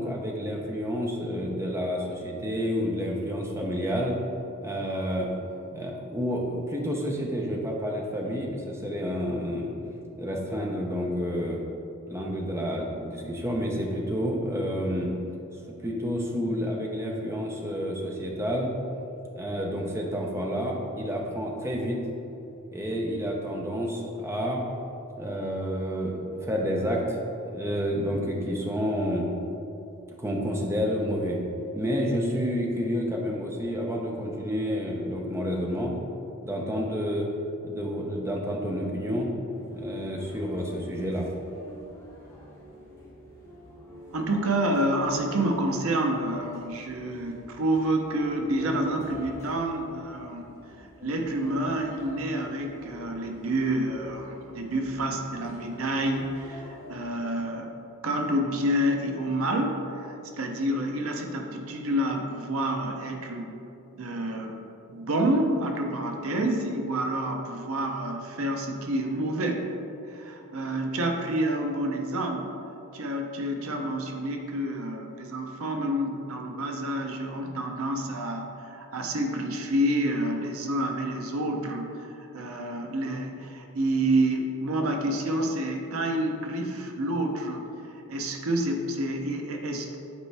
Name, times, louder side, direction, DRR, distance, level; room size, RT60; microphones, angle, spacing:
voice 1, 0.0-4.2 4.6-5.3 5.7-9.7 10.2-11.6 12.1-15.1 15.7-18.7 19.4-22.0 22.7-24.6 25.2-29.3 30.2-31.4 31.7-35.9 36.4-37.3 37.6-39.3 39.7-41.3, equal, 10° right, -1 dB, 0.6 m, -29 dB
sound 1, 39.5-57.1, left 1 dB, 10° left, 1.3 m, -46 dB
voice 2, 44.1-50.5 50.8-57.7 58.0-63.5 64.0-64.5 64.9-69.6 70.1-72.5 72.9-90.0, right 1 dB, 70° right, 3 dB, 0.7 m, -28 dB
8.1 x 4.4 x 3.3 m, 2.8 s
head